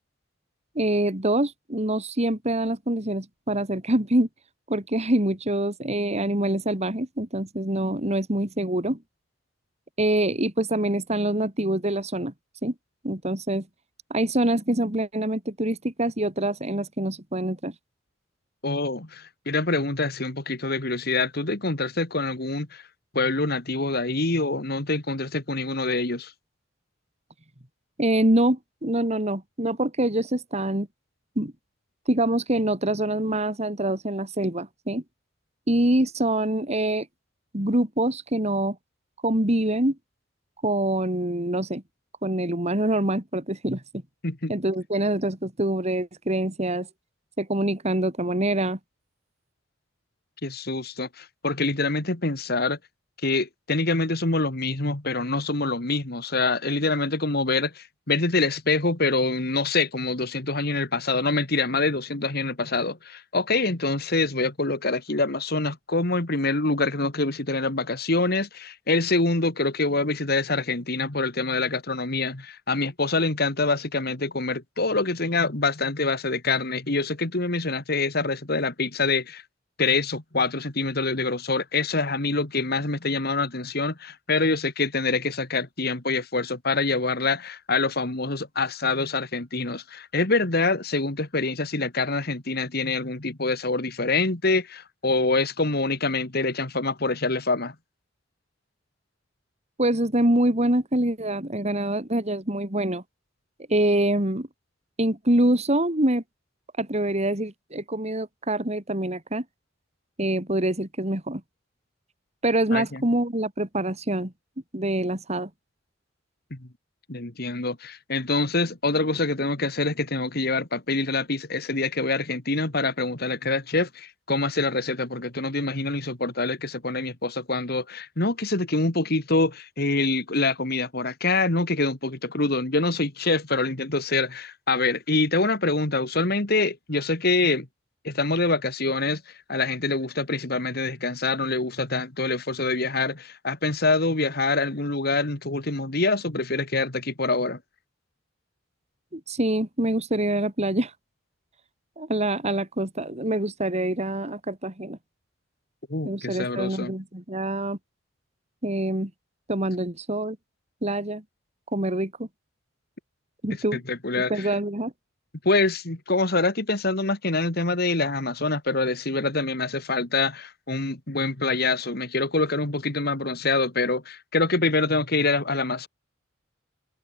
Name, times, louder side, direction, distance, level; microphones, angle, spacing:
voice 1, 0.8-4.3 4.7-9.0 10.0-12.3 12.6-12.7 13.0-13.7 14.1-17.7 28.0-30.9 31.4-31.5 32.1-35.0 35.7-37.1 37.5-38.8 39.2-40.0 40.6-41.8 42.2-43.8 44.5-46.9 47.4-48.8 99.8-103.0 103.7-104.5 105.0-106.2 106.8-109.4 110.2-111.4 112.4-114.3 114.7-115.5 149.1-150.9 152.0-155.0 156.0-157.8 158.6-159.1 159.5-160.4 160.8-161.2 161.7-162.3 163.4-163.8 164.3-164.9, right 1 dB, 35° right, 3.7 m, -25 dB
voice 2, 18.6-22.8 23.1-26.3 44.2-44.5 50.4-52.8 53.2-79.4 79.8-97.7 112.7-113.0 116.5-116.7 117.1-137.7 138.0-139.2 139.5-147.6 155.9-156.9 163.7-164.5 165.4-175.9, left 3 dB, 55° left, 2.6 m, -25 dB
head